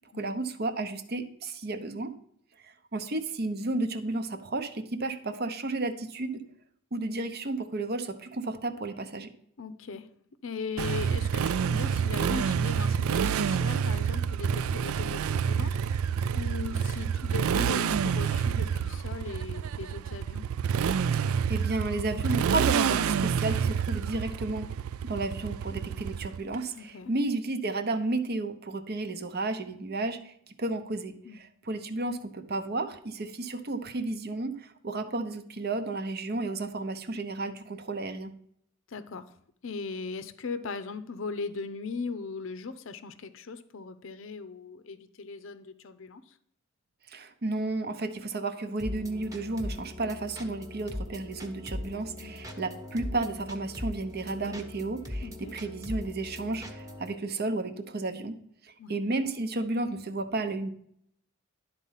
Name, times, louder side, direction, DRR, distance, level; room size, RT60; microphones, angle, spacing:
voice 1, 0.1-2.1 2.6-6.4 6.9-9.3 21.1-24.7 25.0-38.3 47.1-58.4 58.6-60.7, right 2 dB, 50° right, 9 dB, 0.8 m, -32 dB
voice 2, 9.6-10.1 10.4-15.8 16.3-20.5 26.7-27.1 31.2-31.4 38.9-39.3 39.6-46.4 52.2-52.3 55.2-55.5 58.8-58.9, left 4 dB, 65° left, 11 dB, 0.6 m, -38 dB
Motorcycle, 10.8-26.6, right 7 dB, 80° right, 0.4 m, -28 dB
sound 1, 48.8-57.1, left 1 dB, 15° right, 1.1 m, -40 dB
11.5 x 4.2 x 5.7 m, 0.67 s
head